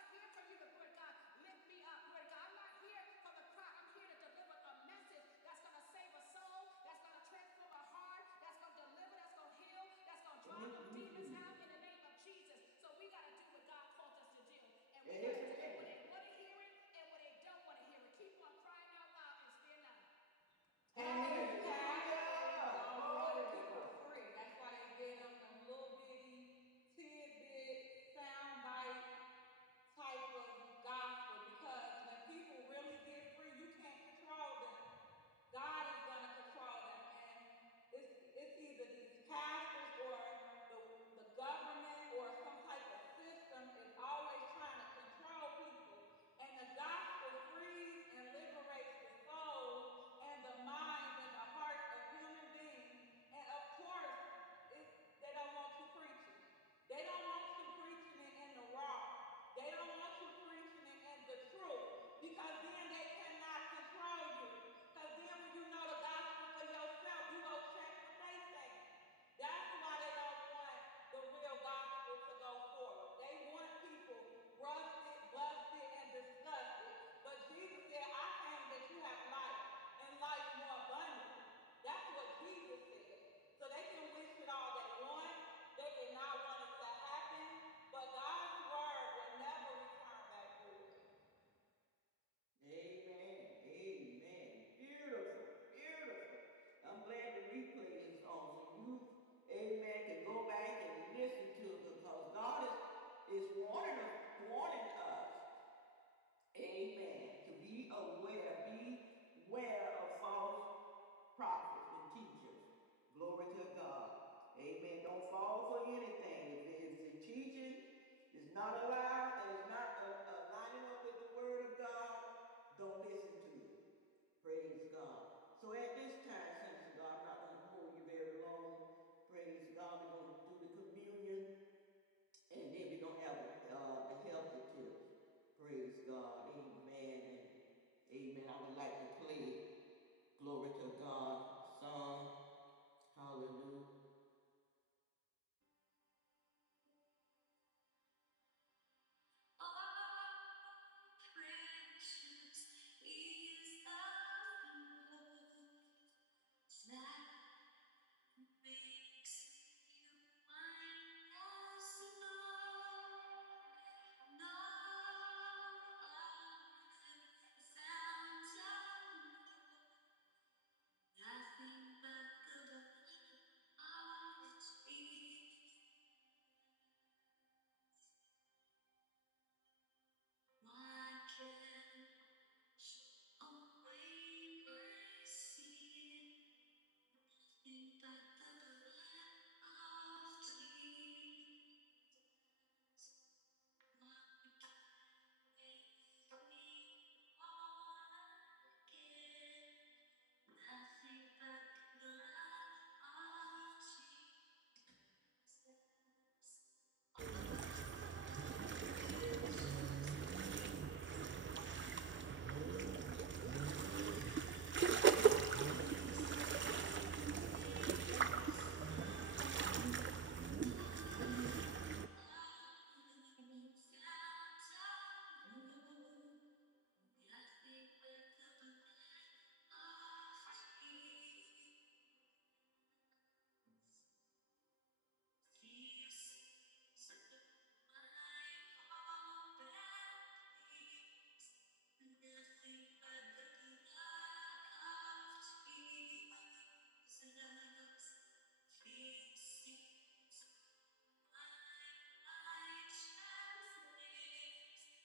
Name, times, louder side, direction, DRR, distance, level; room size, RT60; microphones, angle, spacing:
voice 1, 0.0-20.1, left 2 dB, 55° left, 0 dB, 1.4 m, -60 dB
voice 2, 10.4-11.4 15.0-15.9 20.9-24.0 92.6-96.4 96.8-99.0 99.5-102.8 103.3-104.1 104.4-105.3 106.5-109.0 109.4-110.6 111.4-112.6 113.1-114.2 114.5-117.8 118.3-122.2 122.7-123.7 124.4-125.3 125.6-128.8 129.3-131.4 132.5-134.9 135.6-137.5 138.1-139.6 140.4-142.3 143.1-143.8 149.6-155.7 156.7-157.8 158.4-159.5 159.9-160.1 160.5-169.8 171.2-173.4 173.8-175.4 180.6-182.1 182.8-183.0 183.4-186.3 187.3-189.3 189.6-191.4 193.0-193.1 193.8-194.3 194.6-195.1 195.6-196.9 197.4-198.5 198.9-199.7 200.5-204.3 205.5-205.7 206.4-206.6 207.3-210.1 210.5-210.8 211.4-211.9 212.5-213.0 213.4-214.9 215.4-219.8 220.6-226.4 227.2-229.3 229.7-231.7 235.5-236.4 237.0-237.4 237.9-240.2 240.6-241.1 241.4-241.5 242.0-246.7 247.1-248.1 248.7-249.9 250.3-250.5 251.3-253.7 254.0-254.8, right 1 dB, 45° right, -2 dB, 2.4 m, -51 dB
voice 3, 21.0-26.4 27.0-27.8 28.1-29.0 30.0-34.9 35.5-37.4 37.9-40.4 40.7-46.0 46.4-48.9 49.3-49.9 50.2-53.0 53.3-54.1 54.7-54.9 55.2-56.5 56.9-59.2 59.5-61.8 62.2-64.6 64.9-68.9 69.4-70.8 71.1-74.2 74.5-76.9 77.2-79.6 80.0-81.3 81.8-83.3 83.6-85.4 85.8-87.6 87.9-91.0, left 1 dB, 10° left, -5 dB, 4.1 m, -51 dB
seashore tunisia - stone light, 207.2-222.1, right 6 dB, 30° right, 0.4 m, -41 dB
21.0 x 15.5 x 3.6 m, 2.4 s
wide cardioid pair, 155°, 39 cm